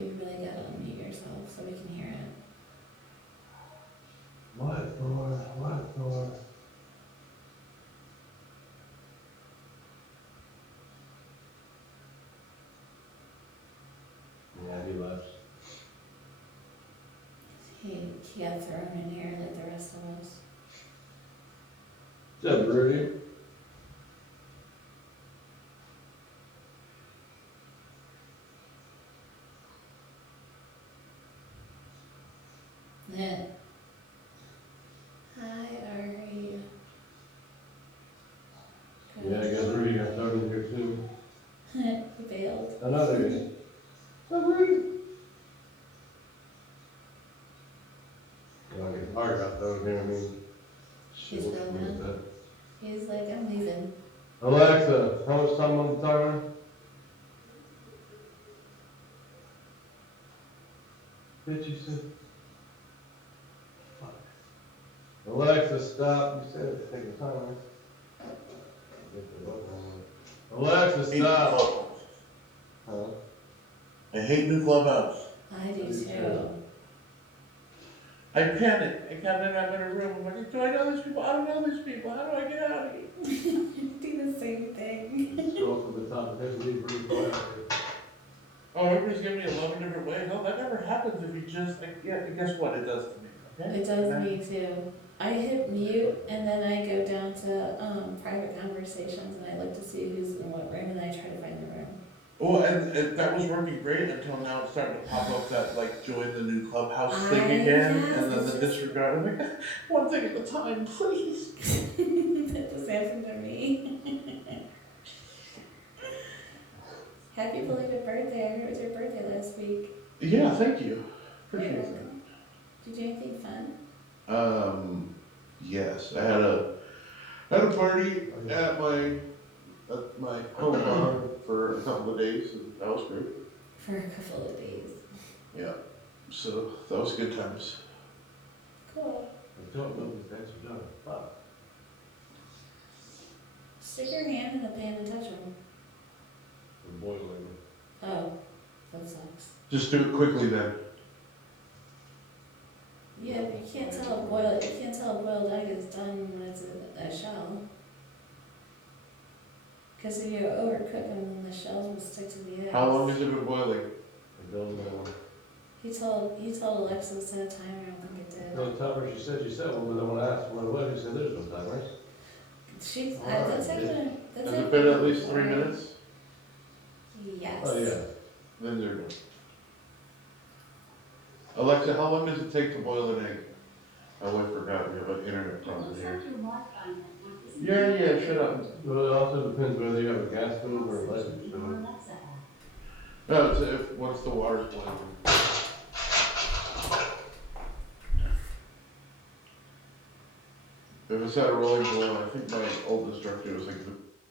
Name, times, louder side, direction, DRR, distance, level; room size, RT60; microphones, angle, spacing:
voice 1, 0.0-2.3 17.8-18.1 18.4-20.2 33.1-33.4 35.4-36.6 39.2-40.4 41.7-42.0 42.3-42.6 43.1-43.4 51.3-52.0 52.8-53.9 75.5-76.5 83.2-85.2 85.5-85.6 87.1-87.3 93.7-94.9 95.2-99.7 99.9-101.9 105.1-105.7 107.1-108.7 111.6-113.7 114.5-114.6 116.0-116.4 117.4-119.7 121.5-122.1 122.9-123.7 133.9-134.9 139.0-139.2 144.1-145.5 148.0-148.3 148.9-149.3 153.2-157.6 160.0-162.0 162.3-162.8 166.0-168.5 172.8-175.7 177.1-177.6, right 1 dB, 75° right, -3 dB, 0.7 m, -33 dB
voice 2, 4.5-6.4 14.5-15.3 15.6-15.8 20.7-20.8 22.4-23.1 39.2-41.2 42.8-43.3 44.3-44.8 48.7-50.3 51.1-52.2 54.4-56.4 57.4-57.5 58.1-58.2 61.5-62.0 63.9-64.1 65.2-67.5 68.2-68.6 68.9-71.7 72.9-73.1 75.8-76.4 77.8-77.9 85.6-88.0 89.5-89.7 117.6-117.7 128.3-128.6 130.6-131.1 139.6-141.2 146.8-147.5 153.3-154.4 164.4-165.1 168.5-171.9 173.2-173.9 177.6-178.0 184.2-184.3 188.5-191.8 195.3-197.3 201.8-202.1 202.5-202.8, left 1 dB, 20° left, -4 dB, 0.6 m, -29 dB
voice 3, 74.1-75.1 78.3-83.0 88.7-93.3 93.6-93.7 94.0-94.2 102.4-111.5 115.0-115.6 116.2-116.3 116.8-117.0 120.2-122.0 124.3-125.1 125.6-128.2 128.5-129.1 129.6-133.3 135.5-135.7 136.3-138.0 139.9-140.1 143.1-143.3 144.0-144.2 149.7-150.7 162.7-163.8 173.4-173.5 174.4-175.9 178.6-179.2 181.5-183.3 184.2-188.9 190.2-190.3 190.7-190.8 191.2-192.4 192.9-195.1 198.2-198.3 201.1-203.9, right 2 dB, 35° right, -3 dB, 0.6 m, -29 dB
sound 1, 192.6-195.4 195.6-198.5, equal, ahead, 1.0 m, -33 dB
2.4 x 2.2 x 2.4 m, 0.77 s
head